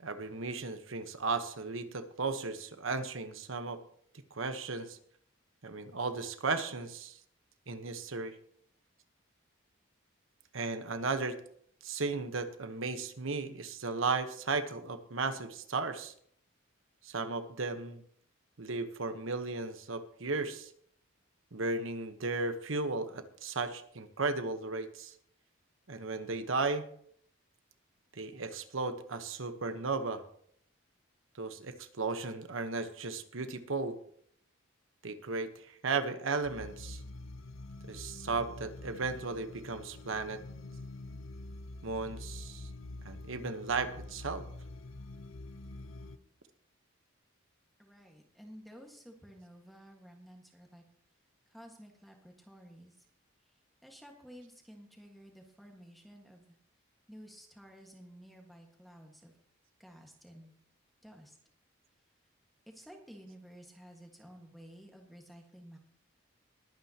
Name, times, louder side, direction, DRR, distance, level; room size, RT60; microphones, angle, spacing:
voice 1, 0.0-3.8 4.3-5.0 5.6-7.2 7.7-8.3 10.5-11.4 11.8-16.1 17.0-18.0 18.6-20.7 21.5-25.1 25.9-26.9 28.2-30.2 31.4-34.0 35.0-37.0 37.9-40.4 41.8-42.7 43.0-44.4, right 3 dB, 75° right, 9 dB, 1.1 m, -35 dB
sound 1, 36.4-46.2, left 2 dB, 75° left, 0.8 m, -46 dB
voice 2, 47.8-50.8 51.5-53.0 53.8-56.6 57.1-59.4 59.8-60.5 61.0-61.4 62.7-65.8, equal, ahead, 1 dB, 1.6 m, -53 dB
21.0 x 9.1 x 2.9 m, 0.65 s
head